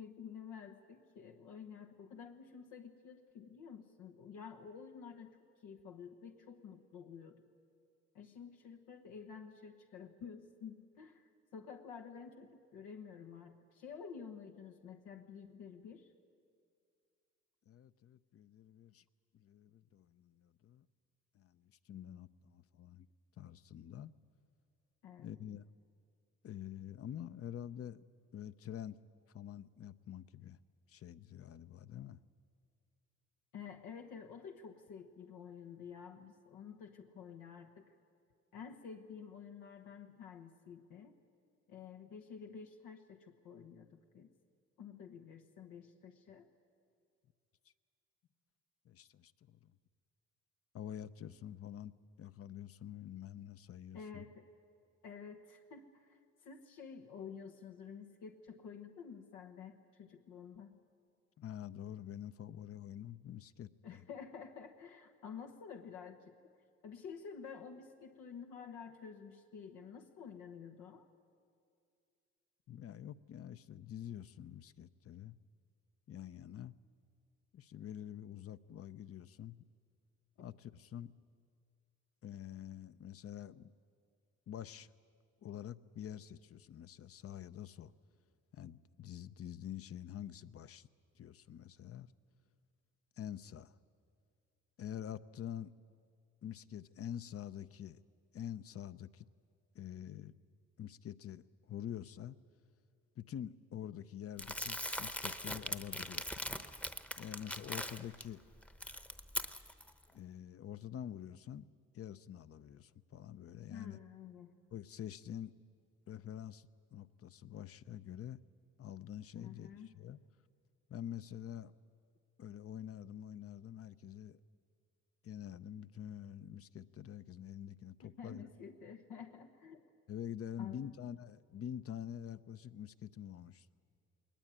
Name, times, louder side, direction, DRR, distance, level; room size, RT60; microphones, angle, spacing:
voice 1, 0.0-5.3 5.6-7.4 8.1-16.1 25.0-25.3 33.5-38.0 38.5-41.2 41.7-44.3 44.8-46.5 53.9-54.5 55.0-60.8 63.8-66.4 66.8-71.1 113.7-114.5 119.3-119.9 128.2-129.8 130.6-130.9, left 6 dB, 90° left, 4 dB, 1.2 m, -50 dB
voice 2, 17.7-19.0 19.3-20.9 21.3-23.1 23.4-24.1 25.2-25.6 26.4-28.1 28.3-29.0 29.3-30.6 30.9-32.2 48.8-49.8 50.7-54.2 61.4-64.1 72.7-75.4 76.1-76.7 77.5-79.6 80.4-81.1 82.2-83.7 84.5-84.9 85.4-87.9 88.5-90.9 91.1-92.1 93.2-93.8 94.8-95.7 96.4-98.0 98.3-99.3 99.7-100.3 100.8-102.3 103.2-106.4 107.2-108.4 110.1-111.7 111.9-114.0 114.7-115.5 116.1-118.4 118.8-120.2 120.9-121.7 122.4-124.4 125.2-128.5 130.1-133.7, left 10 dB, 50° left, 14 dB, 0.7 m, -47 dB
Crumpling crinkling, 104.4-108.2 108.6-109.9, equal, 5° left, 0.9 m, -41 dB
20.5 x 19.5 x 9.0 m, 2.3 s
cardioid pair, 90°, 30 cm